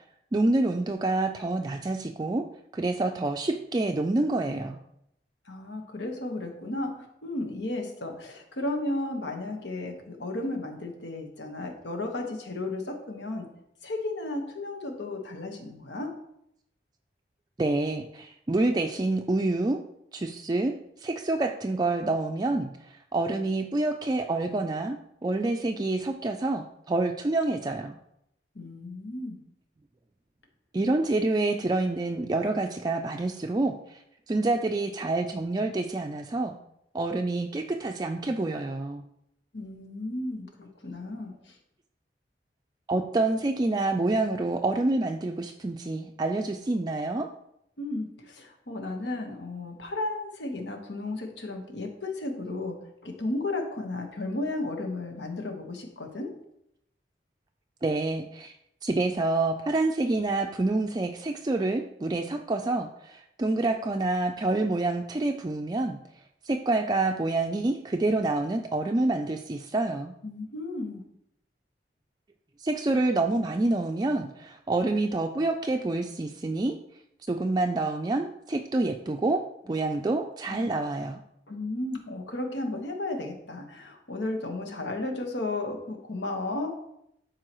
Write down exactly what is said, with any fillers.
녹는 온도가 더 낮아지고 그래서 더 쉽게 녹는 거예요. 아 그래서 그랬구나. 음 이해했어. 그러면 만약에 그 얼음을 만들 때 있잖아. 여러 가지 재료를 섞으면 색이나 투명도도 달라지는 거야? 네, 물 대신 우유, 주스, 색소 같은 걸 넣으면 얼음이 뿌옇게 얼거나 원래 색이 섞여서 덜 투명해져요. 음. 이런 재료에 들어있는 여러 가지가 많을수록 분자들이 잘 정렬되지 않아서 얼음이 깨끗하지 않게 보여요. 음 그렇구나. 어떤 색이나 모양으로 얼음을 만들고 싶은지 알려줄 수 있나요? 음. 어 나는 어 파란색이나 분홍색처럼 예쁜 색으로 이렇게 동그랗거나 별 모양 얼음을 만들어 보고 싶거든. 네, 집에서 파란색이나 분홍색 색소를 물에 섞어서 동그랗거나 별 모양 틀에 부으면 색깔과 모양이 그대로 나오는 얼음을 만들 수 있어요. 음 색소를 너무 많이 넣으면 얼음이 더 뿌옇게 보일 수 있으니 조금만 넣으면 색도 예쁘고 모양도 잘 나와요. 음. 어 그렇게 한번 해 봐야 되겠다. 오늘 너무 잘 알려줘서 고 고마워.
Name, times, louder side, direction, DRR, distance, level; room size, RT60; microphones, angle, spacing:
voice 1, 0.3-2.4 2.7-4.8 17.6-19.8 20.1-25.0 25.2-28.0 30.7-34.0 34.3-36.5 36.9-39.0 42.9-47.3 57.8-58.5 58.8-66.0 66.4-70.1 72.6-76.8 77.3-81.2, right 2 dB, 25° right, 3 dB, 0.4 m, -27 dB
voice 2, 5.4-13.5 13.8-16.1 28.5-29.4 39.5-41.6 47.8-56.3 70.2-71.0 80.5-80.7 81.5-86.8, left 2 dB, 85° left, 3 dB, 1.3 m, -34 dB
12.0 x 4.7 x 3.1 m, 0.77 s
head